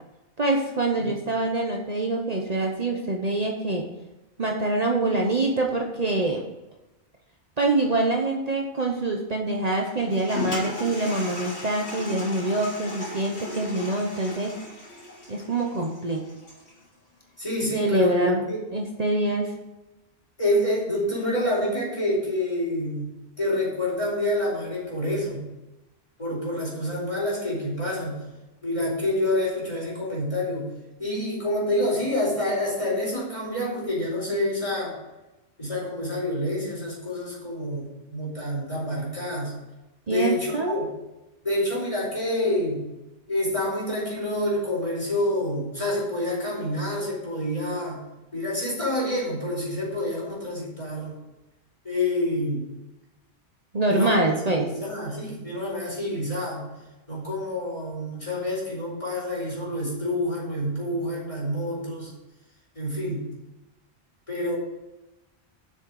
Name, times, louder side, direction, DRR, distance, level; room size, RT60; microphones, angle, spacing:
voice 1, 0.4-3.8 4.4-6.4 7.6-14.5 15.3-16.2 17.7-18.4 18.7-19.5 40.1-40.8 53.7-54.6, right 2 dB, 40° right, 1 dB, 1.1 m, -25 dB
Toilet flush, 9.9-16.8, left 2 dB, 85° left, 3.4 m, -37 dB
voice 2, 17.4-18.6 20.4-23.1 23.4-25.5 26.2-28.2 28.6-30.7 31.0-34.9 35.6-39.5 40.1-40.9 41.4-42.9 43.3-48.0 48.3-51.1 51.8-52.6 53.9-54.2 54.5-56.7 57.1-62.1 62.7-63.2 64.3-64.5, left 1 dB, 30° left, -5 dB, 4.6 m, -27 dB
7.4 x 6.5 x 7.7 m, 1.0 s
omnidirectional pair, 1.1 m